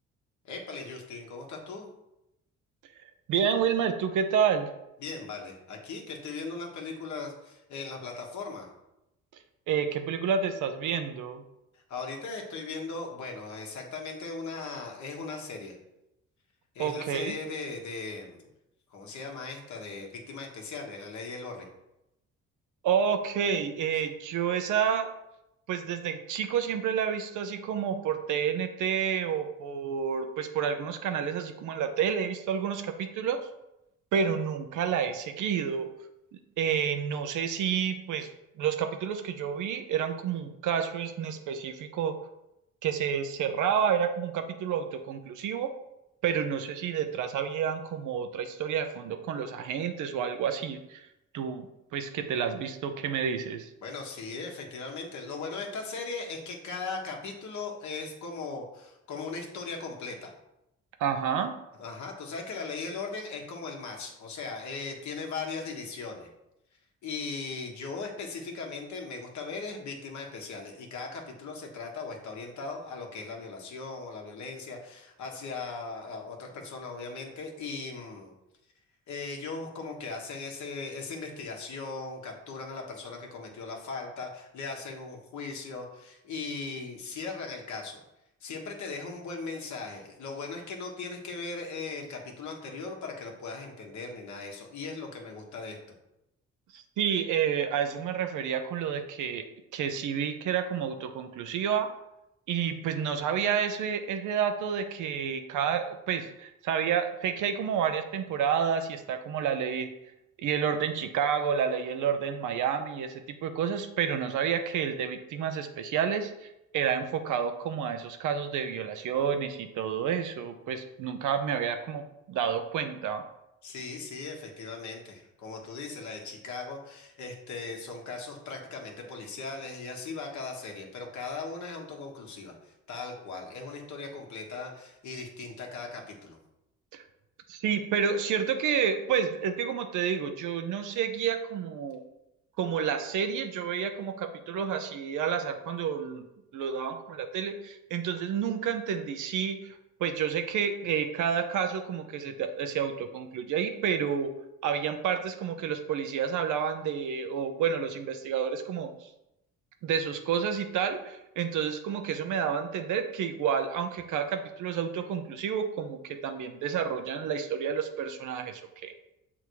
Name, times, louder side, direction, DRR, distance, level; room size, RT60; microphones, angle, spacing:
voice 1, 0.4-1.9 5.0-8.7 11.7-15.8 16.7-18.5 18.9-21.7 53.8-60.3 61.8-66.3 67.0-78.3 79.1-88.0 88.4-95.8 123.6-136.4, left 4 dB, 70° left, 1 dB, 1.5 m, -38 dB
voice 2, 3.0-4.7 9.7-11.4 16.8-17.4 22.8-25.1 25.7-33.4 34.1-35.9 36.3-38.3 38.6-42.1 42.8-45.7 46.2-51.1 51.3-51.7 51.9-53.7 61.0-61.6 96.7-99.5 99.7-101.9 102.5-109.9 110.4-123.2 136.9-137.0 137.5-142.0 142.6-146.2 146.5-154.3 154.6-159.1 159.8-168.9, right 7 dB, 80° right, 8 dB, 0.7 m, -29 dB
6.7 x 3.7 x 4.7 m, 0.88 s
cardioid pair, 90°, 30 cm